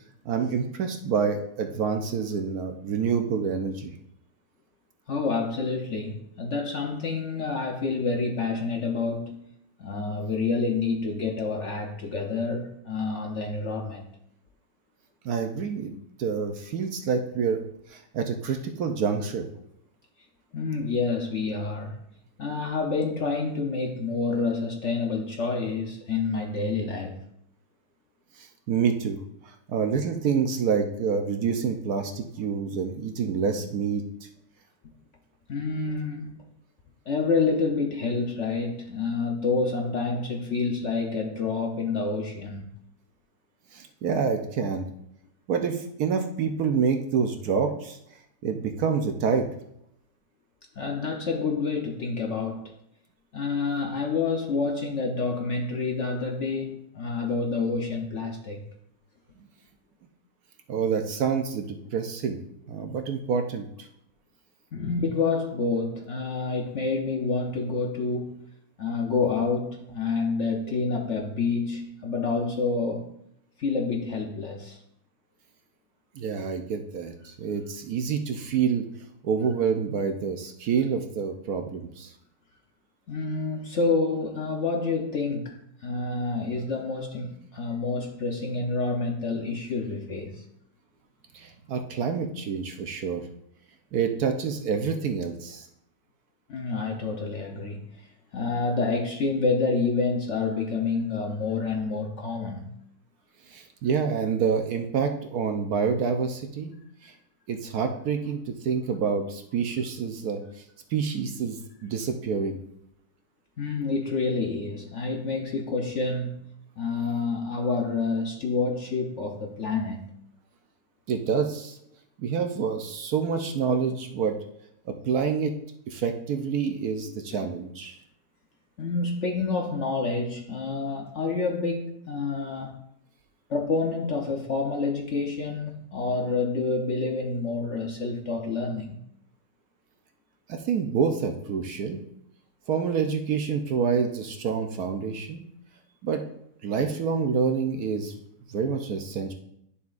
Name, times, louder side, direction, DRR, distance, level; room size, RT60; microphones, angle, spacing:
voice 1, 0.2-3.9 15.2-17.6 17.9-19.5 28.4-34.0 43.7-44.9 45.5-48.0 48.4-49.5 60.7-62.4 62.7-63.9 76.1-78.8 79.2-82.1 91.3-93.2 93.9-95.7 103.5-106.7 107.0-107.1 107.5-110.4 110.9-112.6 121.1-121.8 122.2-124.3 124.9-125.5 125.9-128.0 140.5-142.0 142.7-145.4 146.0-146.2 146.6-148.1 148.5-149.3, right 6 dB, 65° right, 5 dB, 1.1 m, -27 dB
voice 2, 5.1-9.5 9.8-14.0 20.5-22.0 22.4-27.2 35.5-36.3 37.1-42.7 50.8-52.7 53.3-58.6 64.7-68.4 68.8-73.1 73.6-74.8 83.1-90.4 96.5-98.1 98.3-102.7 113.6-116.5 116.8-120.1 127.0-127.5 128.8-132.8 133.5-139.0, left 4 dB, 55° left, 2 dB, 0.9 m, -28 dB
11.0 x 7.0 x 2.5 m, 0.73 s
omnidirectional pair, 1.9 m